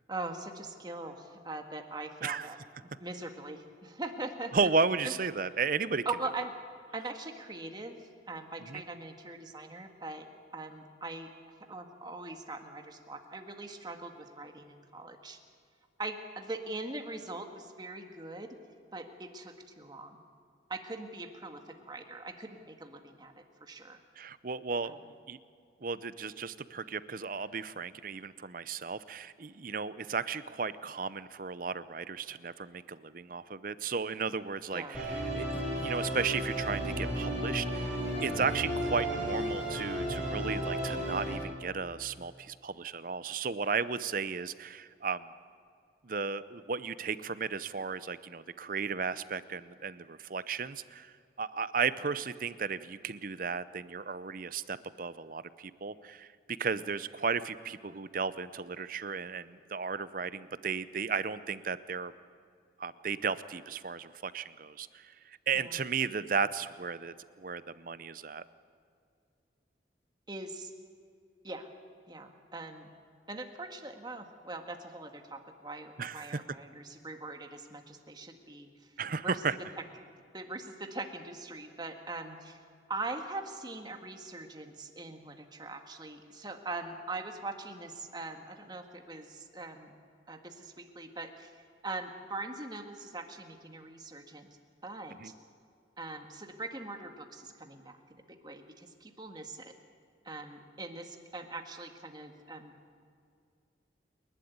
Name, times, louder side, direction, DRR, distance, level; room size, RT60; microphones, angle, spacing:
voice 1, 0.1-4.7 5.0-5.1 6.0-6.5 6.9-10.3 10.5-15.4 16.0-18.6 18.9-20.2 20.7-24.0 24.8-25.0 34.7-35.0 65.5-65.8 70.3-70.7 71.4-71.7 72.1-72.9 73.3-78.9 79.2-79.4 79.8-79.9 80.3-82.6 82.9-89.9 90.3-94.5 94.8-95.3 96.0-99.7 100.2-102.7, right 2 dB, 25° right, 5 dB, 1.7 m, -42 dB
voice 2, 4.5-6.0 8.7-8.8 24.2-25.0 25.3-25.4 25.8-37.9 38.2-45.3 46.0-56.3 56.6-62.1 62.8-68.4 76.0-76.4 79.0-79.6 95.2-95.3, right 5 dB, 50° right, 15 dB, 0.7 m, -34 dB
Musical instrument, 34.9-41.3, equal, 5° right, 6.6 m, -33 dB
29.0 x 12.0 x 9.4 m, 2.3 s
head